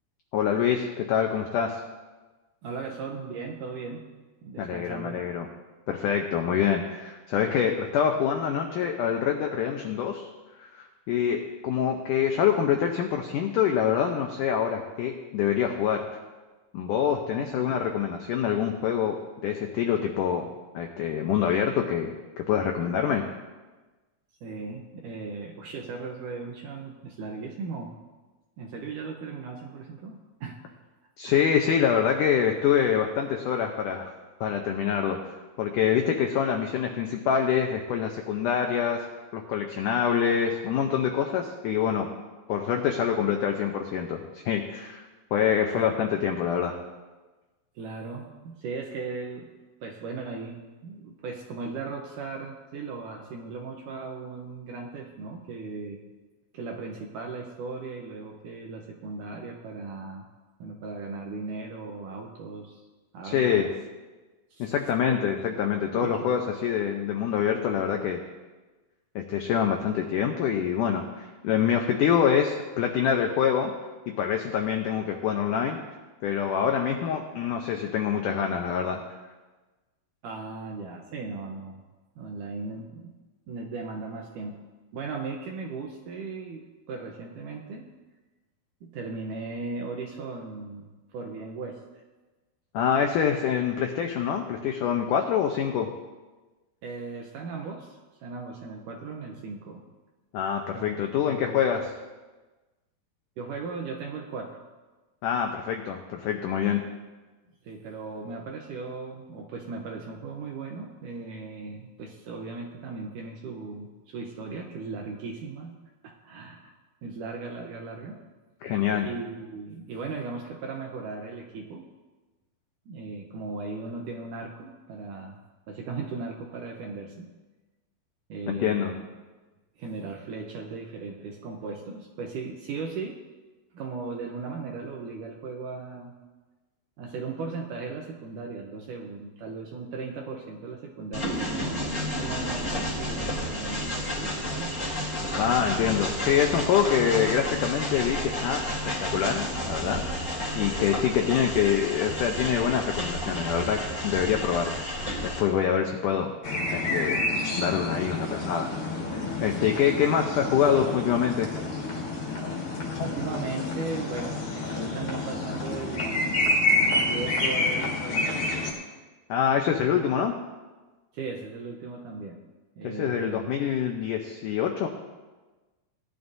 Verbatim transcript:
Hola Luis, ¿qué tal? ¿Cómo estás? Hola, Gastón. Bien, todo bien. Me alegro, me Descansando. alegro. Perfecto, muy bien. Sabes que estaba jugando anoche al Red Dead Redemption dos y como que ya lo completé al cien por ciento y la verdad no sé ahora qué debería jugar. ¿Vos tenés alguna recomendación de algún juego de ese estilo, tipo este, mundo abierto, que, que puedas recomendarme? Sí. Eh, oye, ese Red Dead Redemption es larguísimo. ¿En serio ya lo he terminado al cien por ciento? Sí, sí, la verdad que estuve bastantes horas para, para terminarlo, porque viste que son las misiones principales, después las secundarias, los coleccionables, un montón de cosas, y bueno, por suerte ya lo completé al cien por ciento. Sí, fue, fue bastante tiempo, la verdad. Claro. Sí, es que, pues bueno, ahí, pues como es de Rockstar, sí, lo asimilo mucho a un Grand Theft, ¿no? Que, que la principal, la historia, y luego que la secundaria para, bueno, para ganar dinero, autos, Sí, armas. exactamente, exactamente. Todos los juegos Y así de, de mundo abierto, la verdad que este, llevan bastante tiempo y bueno, lo- mi objetivo es platinar el juego y para eso también tengo que jugar online, pero ahora mismo no sé si tengo muchas ganas, la verdad. Ah, ya, sí, no, no. Online ne- demanda más tiempo. Bueno, a mí que me guste, pues recientemente terminé Horizon Forbidden West. Ah, ese es en PlayStation, ¿no? ¿PlayStation cuatro o cinco? Eh, ¿están ambos? Están ambos, en el cuatro o en el cinco. Ah, perfecto. ¿Tú en qué juegas? Yo juego, yo tengo el cuatro. Ah, perfecto, perfecto, muy bien. Sí, pero me ha parecido, o pues me pareció un juego muy bueno. Eh, pues obviamente también tiene su, su historia, que es larguísima. Es larga, larga, larga. Genial. Y, y bueno, digamos que para mejorar el equipo, eh, como ahí uno tiene un arco para, básicamente un arco para defenderse, Entiendo. eh, generar flechas de diferentes compuestos, pues sí, sí o sí, como de alguna manera lo obliga el juego a, a hacer un porcentaje de las secundarias, no sé, un- tal vez un treinta por ciento de las secundarias son sumamente flexibles, sumamente Ah, entiendo. Sí, es un juego que gráficamente vi que está espectacular, la verdad. Y que sí que tiene que, o sea, tiene buenas recomendaciones, la verdad, debería probarlo. Después voy a ver si puedo, este, darle una, ahí una pasada. Este, ¿qué, qué más has jugado últimamente? últimamente, bueno, estoy también pasando el Gears of War Ragnarok. Ah, ese es el último, ¿no? Sí, ese es el último también. Ese es del Eh, dos mil dieciocho.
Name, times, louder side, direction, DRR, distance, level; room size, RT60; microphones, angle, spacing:
voice 1, 0.3-1.8 4.6-5.5 5.9-10.3 10.6-16.1 16.7-23.2 31.2-34.1 34.4-35.2 35.6-39.0 39.3-42.1 42.5-45.1 45.3-46.7 63.2-63.7 64.6-68.2 69.2-73.7 74.1-75.8 76.2-79.0 92.7-95.9 100.3-101.9 105.2-106.8 118.6-119.1 128.5-128.9 145.4-150.0 150.6-154.8 155.2-156.3 156.7-157.2 157.6-158.7 159.0-159.1 159.4-161.5 169.3-170.3 172.8-174.9, left 8 dB, 85° left, 3 dB, 1.8 m, -25 dB
voice 2, 2.6-4.0 4.4-5.2 17.4-17.5 24.4-28.0 28.6-30.6 31.2-31.4 45.8-45.9 47.8-49.5 49.8-56.0 56.5-60.3 60.6-62.9 63.1-63.7 64.5-64.8 65.1-65.4 65.9-66.4 80.2-81.8 82.2-83.1 83.5-84.6 84.9-87.9 88.8-91.8 96.8-99.8 100.7-101.7 103.4-104.6 107.6-115.7 116.0-116.7 117.0-118.2 119.0-121.8 122.9-125.4 125.7-127.3 128.3-129.0 129.8-133.2 133.7-136.2 137.0-144.7 159.9-160.2 163.0-166.5 166.8-168.5 171.1-172.4 172.8-173.6, right 4 dB, 75° right, 1 dB, 1.9 m, -37 dB
Train, 141.1-155.4, equal, 10° left, 2.1 m, -31 dB
sound 1, 156.4-168.7, left 2 dB, 50° left, 2.8 m, -28 dB
18.5 x 11.5 x 2.7 m, 1.2 s
omnidirectional pair, 4.6 m